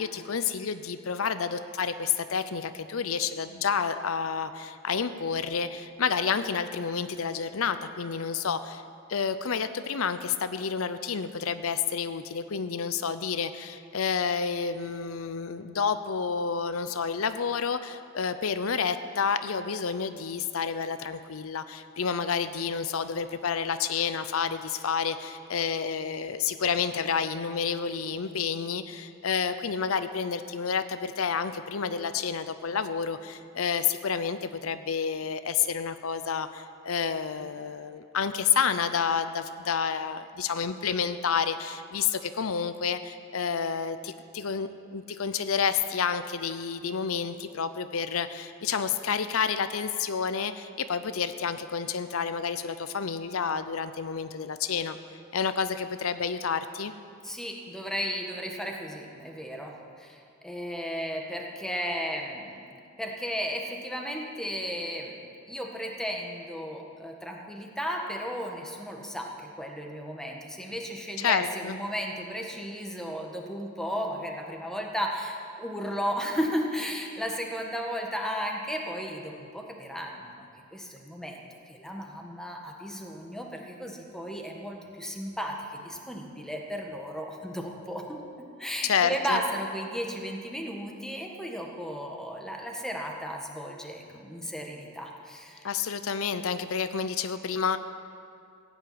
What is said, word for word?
Io ti consiglio di provare ad adottare questa tecnica che tu riesci da già a a imporre, magari anche in altri momenti della giornata, quindi non so, uhm, come hai detto prima anche stabilire una routine potrebbe essere utile, quindi non so dire, ehm, dopo, non so, il lavoro, uhm, per un oretta io ho bisogno di stare bella tranquilla. Prima magari di, non so, dover preparare la cena, fare, disfare, ehm, sicuramente avrai innumerevoli impegni, uhm, quindi magari prenderti un oretta per te anche prima della cena, dopo il lavoro, uhm, sicuramente potrebbe essere una cosa, uhm, anche sana da da f da diciamo implementare, visto che comunque, uhm, ti ti con ti concederesti anche dei dei momenti proprio per, diciamo, scaricare la tensione e poi poterti anche concentrare magari sulla tua famiglia durante il momento della cena. È una cosa che potrebbe aiutarti? Sì, dovrei dovrei fare così, è vero. Ehm, perché mhmm, perché effettivamente io pretendo, uhm, tranquillità, però nessuno lo sa che quello è il mio momento. Se invece scegliessi Certo. un momento preciso, dopo un po', magari la prima volta urlo, la seconda volta anche, poi dopo un po' capiranno che questo è il momento che la mamma ha bisogno, perché così poi è molto più simpatica e disponibile per loro dopo. E le Certo. bastano quei dieci, venti minuti e poi dopo la la serata svolge con in serenità. Assolutamente, anche perché come dicevo prima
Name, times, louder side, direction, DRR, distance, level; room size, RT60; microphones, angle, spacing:
voice 1, 0.0-8.8 9.1-55.0 55.3-56.9 71.2-71.8 88.8-89.4 95.6-97.8, left 6 dB, 85° left, 11 dB, 0.6 m, -29 dB
voice 2, 57.2-62.7 63.0-65.2 65.5-80.4 80.7-95.7, equal, 5° left, 0 dB, 1.6 m, -34 dB
16.0 x 9.2 x 8.6 m, 2.4 s
head